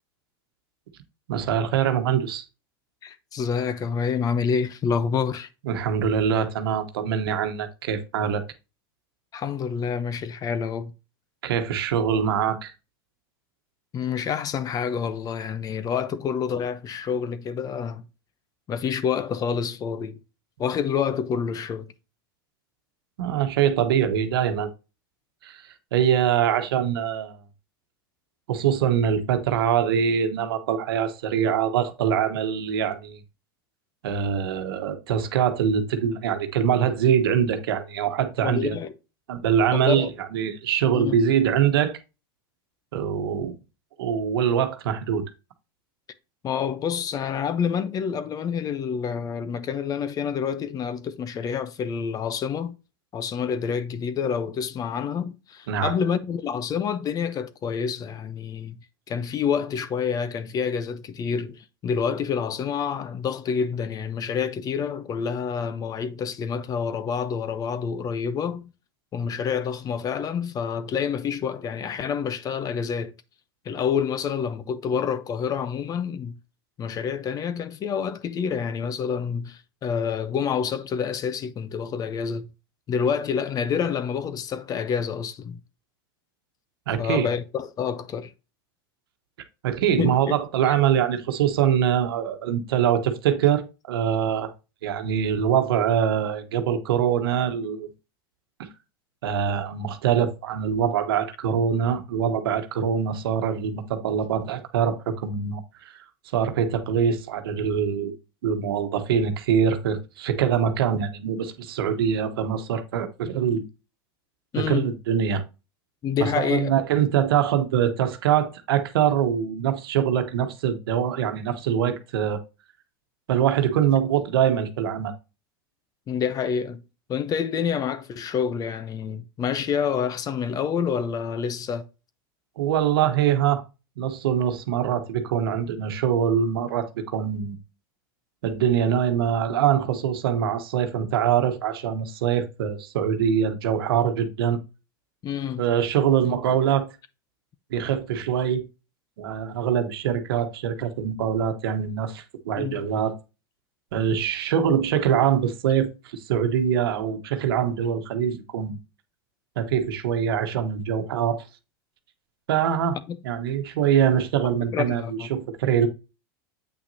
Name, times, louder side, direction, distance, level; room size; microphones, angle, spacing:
voice 1, 1.3-2.4 5.6-8.4 11.4-12.7 23.2-24.7 25.4-25.6 25.9-27.4 28.5-33.2 34.0-38.8 39.3-41.9 42.9-43.6 44.0-45.2 55.7-55.9 86.9-87.3 89.6-94.5 94.8-97.9 99.2-105.9 106.3-108.1 108.4-113.6 114.5-115.4 116.2-122.4 123.3-125.1 132.6-133.6 134.0-137.6 138.4-144.6 145.6-146.8 147.7-148.6 149.2-153.1 153.9-158.8 159.6-161.4 162.5-163.0 163.2-165.9, right 8 dB, 80° right, 1.2 m, -23 dB
voice 2, 3.0-5.5 9.3-10.9 13.9-18.0 18.7-20.2 20.6-21.9 38.4-38.9 39.7-40.1 40.9-41.2 46.4-52.8 53.1-58.8 59.1-68.7 69.1-73.1 73.6-76.4 76.8-82.4 82.9-85.6 87.0-88.3 90.0-90.4 114.5-115.0 116.0-116.7 126.1-126.8 127.1-131.9 145.2-145.7 152.6-152.9 163.1-163.2 164.7-165.3, left 7 dB, 30° left, 0.8 m, -28 dB
8.3 x 6.0 x 2.8 m
supercardioid pair, 115°, 12 cm